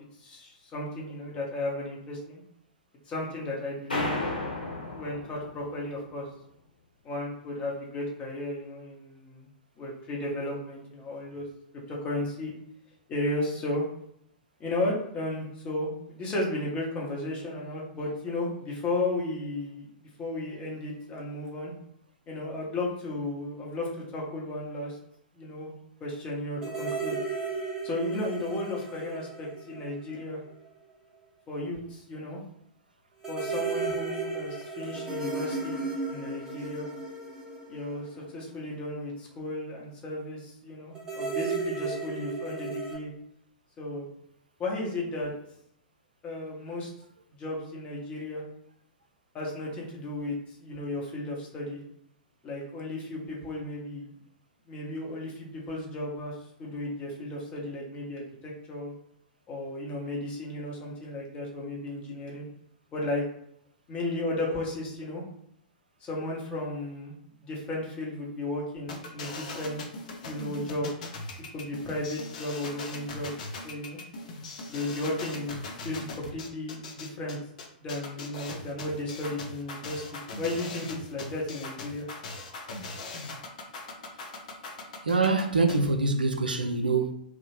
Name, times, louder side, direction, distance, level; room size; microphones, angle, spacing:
voice 1, 0.2-2.4 3.1-4.2 4.9-6.3 7.0-9.5 9.8-11.5 11.9-12.5 13.1-13.8 14.6-21.7 22.3-25.0 25.4-25.7 26.0-27.2 27.8-30.4 31.5-32.4 33.3-35.8 36.1-36.9 37.7-43.1 43.8-44.1 44.6-45.3 46.2-46.9 47.4-48.4 49.3-51.8 52.4-54.1 54.7-58.9 59.5-62.5 62.9-63.2 63.9-65.2 66.0-67.1 67.4-69.8 70.2-70.9 71.5-73.3 73.6-74.0 74.7-77.4 77.8-80.0 80.4-82.0, left 2 dB, 25° left, 0.8 m, -34 dB
sound 1, 3.9-5.9, left 2 dB, 80° left, 0.9 m, -33 dB
sound 2, 26.6-30.4 30.6-30.7 33.2-38.6 40.9-43.0, right 4 dB, 15° right, 0.6 m, -34 dB
sound 3, 68.9-85.9, left 2 dB, 50° left, 0.5 m, -40 dB
voice 2, 85.1-87.1, right 3 dB, 80° right, 0.3 m, -25 dB
2.7 x 2.1 x 2.9 m
figure-of-eight pair, 105°, 5 cm